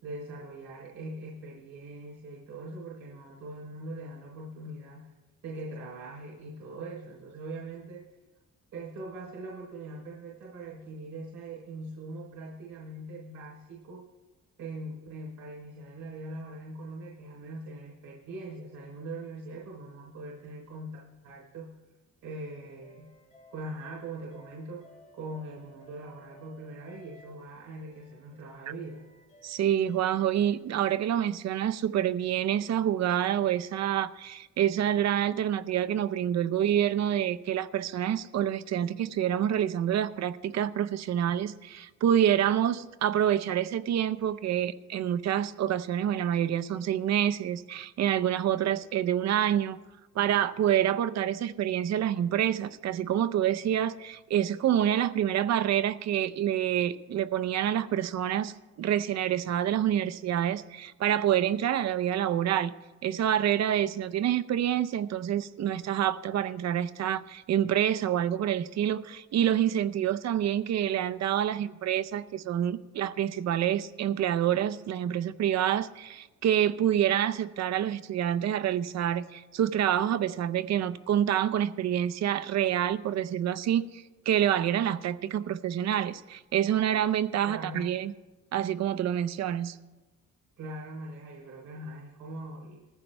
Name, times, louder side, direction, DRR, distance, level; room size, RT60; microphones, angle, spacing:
voice 1, 0.0-5.1 5.4-8.0 8.7-14.1 14.6-21.7 22.2-23.1 23.5-24.8 25.1-29.0 87.4-87.8 90.6-92.8, right 2 dB, 75° right, -5 dB, 3.7 m, -41 dB
sound 1, 22.4-30.6, equal, 25° left, 4.3 m, -58 dB
voice 2, 29.4-49.8 50.1-62.7 63.0-88.1 88.5-89.8, right 10 dB, 60° right, 12 dB, 0.6 m, -27 dB
21.0 x 14.5 x 2.2 m, 1.2 s
cardioid pair, 90°, 30 cm